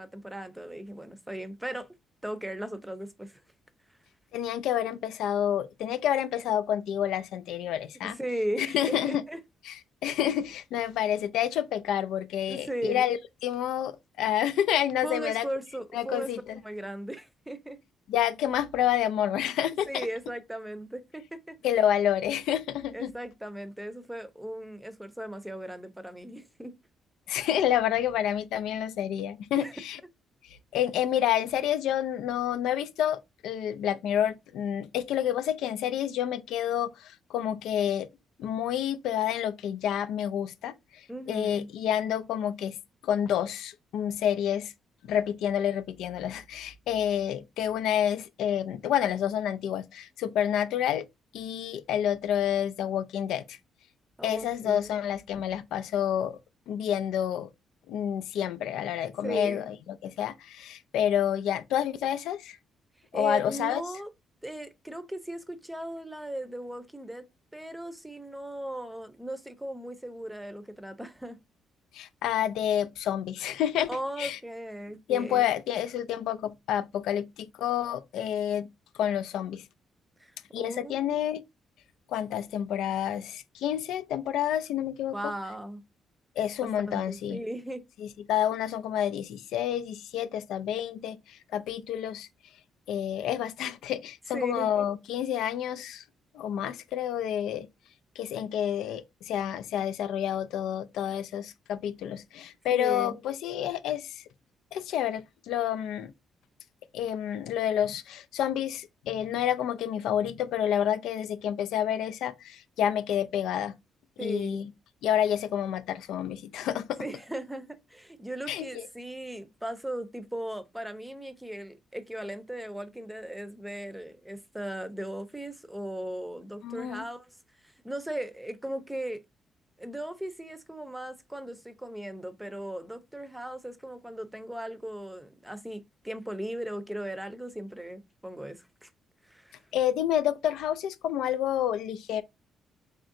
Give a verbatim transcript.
temporada, entonces le dije, bueno, está bien, pero tengo que ver las otras después. Tenían que haber empezado, tenía que haber empezado contigo las anteriores, ¿ah? Sí, No me parece, te ha hecho pecar porque ir al sí, último, ah, ay, no fue sé, un me da esfuerzo, una fue un esfuerzo cosita. muy grande. Ya, ¿qué más prueba de amor? Sí, exactamente. Que lo valore. Exactamente, eso fue un esfuerzo demasiado grande para mí. Sí, la verdad que para mí también lo sería. En, en- mira, en series yo no, no he visto eh, Black Mirror. mm, Es que lo que pasa es que en series yo me quedo como que muy pegada en lo que ya me gusta, eh, Ujú. y ando como que s- con dos mm, series repitiéndolas y repitiéndolas. Eh, que una es, eh, bueno, las dos son antiguas, Supernatural y el otro es The Walking Dead. Ok, Esas dos son las que me las paso viendo mm, siempre a la hora de comer sí. y lo que sea. Pero ya, ¿tú has visto esas? ¿O, Eh, al- o sabes? no, eh, creo que sí he escuchado la de The Walking Dead, pero sí no, no estoy como muy segura de lo que trata. Ah, de zombies. Ok, Tiempo, ok. tie- es el tiempo aco- apocalíptico, eh, con los zombies. Y esa Oh, tiene, ¿cuántas temporadas? Quince temporadas, si no me equivoco. wow, Es un montón, bastante, sí. sí. Sí, sí, cada una son como de dieciséis diecisiete hasta veinte capítulos. Eh, es bastante, son Sí, como quince años o más, creo, de que es en que se ha, se ha desarrollado todo, todos esos capítulos. Pero sí. pues sí, es, es chévere. Lo, mm, em, lo de los zombies, eh, no era como que mi favorito, pero la verdad que desde que empecé a ver esa ya me quedé pegada Sí, y, y ahora ya sé cómo matar zombies y todo. sí. Yo lo que sí paso, tipo, para mí mi equi- equivalente de Walking Dead es ver esta The Office o Doctor Mm, House. No sé, eh, como que The Office sí es como más cuando estoy comiendo, pero Doctor House es como cuando tengo algo así, tiempo libre o quiero ver algo, siempre pongo eso. eh, dime, ¿Doctor House es como algo ligero?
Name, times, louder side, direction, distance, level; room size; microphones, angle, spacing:
voice 1, 0.0-1.9 2.2-3.4 8.0-9.4 12.5-13.1 15.0-16.3 16.6-17.8 19.9-21.6 22.9-26.7 29.6-29.8 41.1-41.7 54.2-54.9 59.2-59.7 63.1-64.1 64.4-67.2 67.5-71.4 73.9-75.4 80.2-81.2 85.1-85.8 86.6-87.8 94.3-94.9 102.7-103.2 114.2-114.6 117.0-127.3 127.6-129.2 129.8-138.9 139.2-139.6, right 1 dB, 5° right, 0.6 m, -37 dB
voice 2, 4.3-8.2 8.6-9.2 9.7-9.8 10.0-13.9 14.2-15.4 15.9-16.6 18.1-20.1 21.6-23.1 27.3-30.0 30.7-38.1 38.4-40.7 41.3-42.8 43.0-44.7 45.1-51.0 51.3-53.6 54.2-56.4 56.7-57.5 57.9-59.7 60.0-62.6 63.1-63.8 71.9-73.9 74.2-74.4 75.1-77.3 77.6-78.7 79.0-79.6 80.5-81.4 82.1-85.2 86.4-87.4 88.3-92.3 92.9-96.0 96.3-97.7 98.2-104.2 104.7-106.1 106.9-113.7 114.2-114.7 115.0-117.0 118.5-118.7 126.6-127.0 139.7-142.2, left 10 dB, 85° left, 0.4 m, -29 dB
3.6 x 3.2 x 2.6 m
cardioid pair, 90°, 0 cm